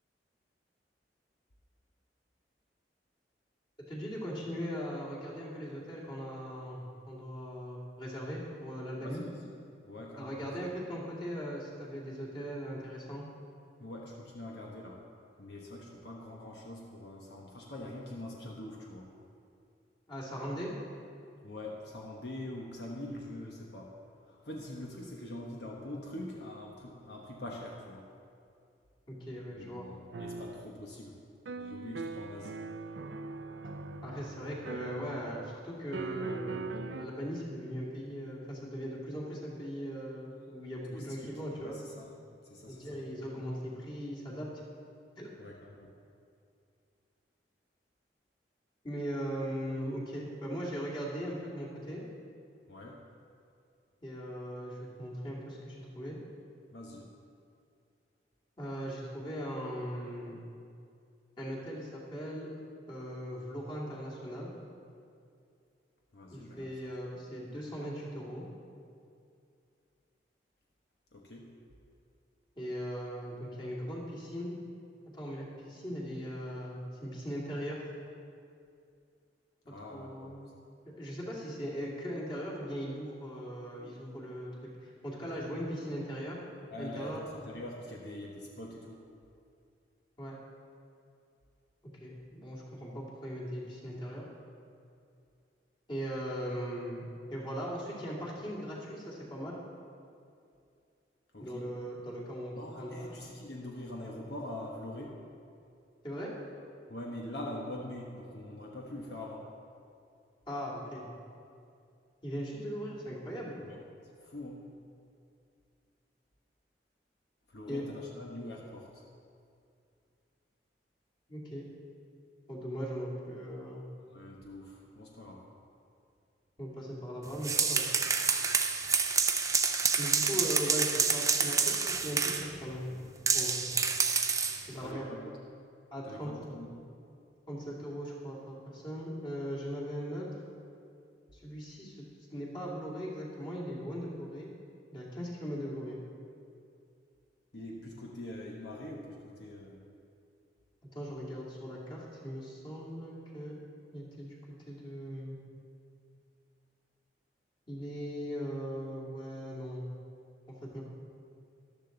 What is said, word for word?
Ça te dit de continuer à regarder un peu les hôtels qu'on a, qu'on doit réserver pour euh, Ouais, l'Albanie? c'est... c'est- ouais, T'as carrément, regardé un vas-y. peu de ton côté euh, si tu avais des hôtels intéressants? Ouais, je continue à regarder là. Mais c'est vrai que je trouve pas grand grand chose pour euh, ça. Enfin, je sais pas, y a rien qui m'inspire de ouf, tu vois. À Sarandé? Ouais, ça en D ou que ça mille, je sais pas. En fait, c'est- le truc, c'est que j'ai envie d'un bon truc à un, truc, à un prix pas cher, tu vois. Ok, ouais, je vois. Mais, mais c'est pas trop possible. J'ai oublié que j'étais pas en Asie. Après, c'est vrai que, ouais, euh, surtout que le- l'Albanie, c'est devenu un pays, euh, enfin, ça devient de plus en plus un pays euh, où il y a beaucoup de gens qui vont, Touristique, tu ouais, vois. c'est ça. C'est ça, c'est C'est-à-dire, ça. ils augmentent les prix, ils s'adaptent. Ouais, carrément. Mais, euh, ok, bah, moi, j'ai regardé un peu de mon côté Ouais, et euh, je vais te montrer un peu ce que j'ai trouvé. vas-y. Euh, j'ai trouvé un, un hôtel, il s'appelle euh, Vlora International. Il Vas-y, je vais regarder fait, ça. euh, c'est deux cent vingt-huit euros. Ok. Et euh, donc, il y a une grande piscine. Attends, mais la piscine, elle est, euh, c'est une piscine intérieure. Pas Ah, trop. Je sais pas si c'est euh, que intérieur ou bien ils ouvrent, euh, ils ouvrent le truc. En tout cas, là, je vois une piscine intérieure. ouais, elle a l'air d'être L'intérieur, intérieure parce qu'il y a des, il y a des spots et tout. ouais, ok. Bon, je comprends pas pourquoi ils mettaient une piscine intérieure. Et, euh, et voilà. Ensuite, il y a un parking gratuit, ça c'est pas mal. Ok. Dans le, dans le cas où on veut Oh, prendre. eh, tu sais qu'ils viennent d'ouvrir un aéroport à Vloré? C'est vrai? Ouais, mais là, là, au mois de mai, donc on n'aurait pas pu le faire avant. Ah, ok. Ils viennent juste de l'ouvrir, c'est incroyable. Ouais, c'est fou, hein. Vloré Et, International New Airport. ok. Bon, dommage, on aurait pu euh, Ouais, de ouf. Bon, c'est pas grave. on passer par là-bas, mais c'est pas grave. Mais du coup, euh, ouais, je sais pas. Mais après, je pense qu'il y a un peu cher quand même. En vrai, c'est T'avais l'argent. quoi d'autre? À T'avais quoi trente d'autre comme nom? trente-sept euros, je crois, par personne. Euh, j'en avais un autre. Celui-ci, ce, ce n'est pas à Vloré exactement, il est loin de Vloré. Il est à quinze kilomètres de Vloré. Il est plus côté euh, Imare ou plus côté. euh, Attends, je regarde sur la carte. Il me semble que il était du côté de. Il est. euh, Ouais, non. En fait, non.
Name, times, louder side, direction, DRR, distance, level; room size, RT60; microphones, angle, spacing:
voice 1, 3.9-9.2 10.2-13.2 20.1-20.7 29.1-29.9 34.0-41.8 42.7-44.5 45.2-45.3 48.8-52.0 54.0-56.2 58.6-60.4 61.4-62.5 62.9-64.5 66.3-68.4 72.6-74.5 75.1-77.8 79.9-80.5 81.0-84.5 84.8-86.4 86.8-87.2 90.2-90.3 92.0-94.2 95.9-97.0 97.3-99.6 101.4-103.2 106.0-106.3 110.5-111.1 112.2-113.6 117.7-117.8 121.3-121.6 122.5-123.8 126.6-127.8 130.0-132.9 133.3-133.7 134.6-135.0 135.9-136.5 137.5-140.3 141.3-142.0 142.3-144.5 144.9-146.0 150.9-153.6 153.9-154.4 154.7-155.4 157.7-159.8 160.5-160.8, equal, 30° left, -5 dB, 2.6 m, -39 dB
voice 2, 9.0-9.4 9.8-10.5 13.8-15.0 15.4-19.1 21.4-24.0 24.3-28.1 29.5-31.2 31.5-32.6 40.9-41.3 41.6-42.1 42.5-43.0 45.4-45.9 52.7-53.0 56.7-57.1 66.1-66.7 71.1-71.5 79.6-80.3 86.7-89.0 101.3-101.7 102.6-105.2 106.9-109.5 113.6-113.8 114.2-114.7 117.5-119.0 124.1-125.5 134.8-135.3 136.0-136.8 147.5-149.8, left 1 dB, 70° left, -1 dB, 1.1 m, -44 dB
sound 1, 30.1-30.7 31.5-35.6 35.9-37.1, right 3 dB, 85° right, 0.6 m, -41 dB
sound 2, 127.3-132.5 133.3-134.6, right 5 dB, 20° right, 0.6 m, -28 dB
14.0 x 12.0 x 3.9 m, 2.4 s
head